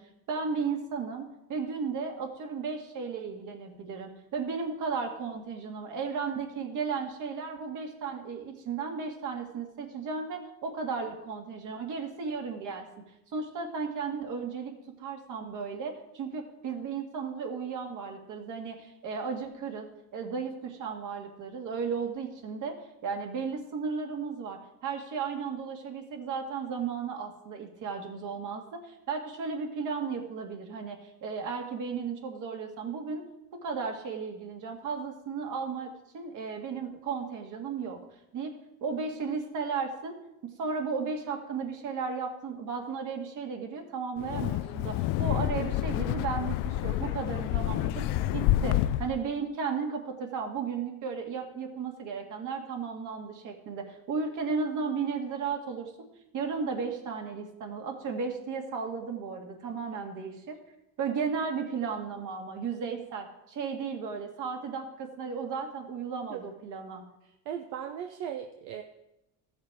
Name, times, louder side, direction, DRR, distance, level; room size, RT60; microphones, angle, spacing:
voice 1, 0.3-12.8 13.3-19.9 20.1-33.3 33.5-38.0 38.3-38.5 38.8-40.2 40.4-56.1 56.3-60.6 61.0-67.0, right 5 dB, 55° right, 3 dB, 2.0 m, -34 dB
Wind, 44.2-49.2, left 14 dB, 60° left, 0.5 m, -28 dB
voice 2, 67.2-68.8, right 9 dB, 70° right, 5 dB, 0.9 m, -38 dB
14.0 x 6.6 x 4.8 m, 0.88 s
supercardioid pair, 100°, 38 cm